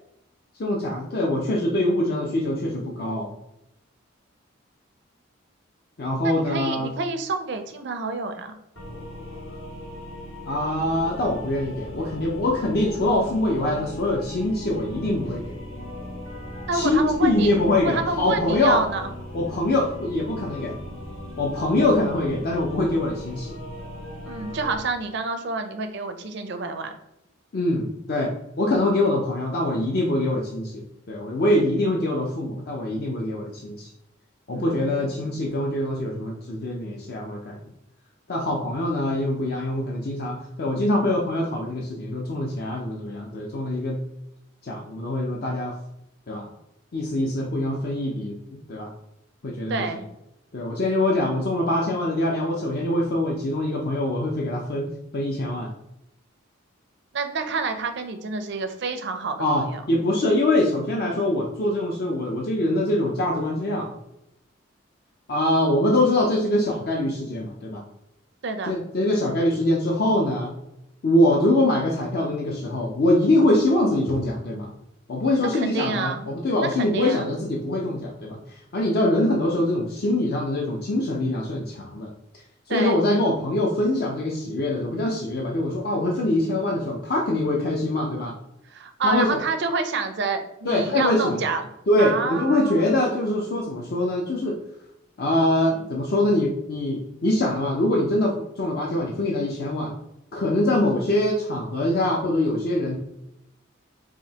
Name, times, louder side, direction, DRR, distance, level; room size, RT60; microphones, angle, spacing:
voice 1, 0.6-3.3 6.0-6.9 10.5-15.5 16.7-18.8 19.3-20.8 21.4-23.5 27.5-33.9 34.5-37.6 38.3-44.0 44.6-45.7 46.3-46.5 46.9-48.9 49.4-49.9 50.5-55.7 59.4-64.0 65.3-67.8 68.7-70.5 71.0-74.7 75.1-82.1 82.7-88.3 89.0-89.4 90.6-91.4 91.9-94.6 95.2-99.9 100.3-103.0, left 1 dB, 45° left, -1 dB, 0.5 m, -24 dB
voice 2, 6.2-8.5 16.7-17.6 17.8-19.1 24.2-27.0 34.5-35.1 49.7-50.1 57.1-59.8 68.4-68.8 75.5-76.3 76.8-77.3 82.7-83.0 88.7-91.6 92.0-93.1, right 4 dB, 55° right, 7 dB, 0.5 m, -28 dB
sound 1, 8.8-24.8, left 1 dB, 65° left, 1.3 m, -38 dB
5.0 x 2.8 x 2.8 m, 0.85 s
head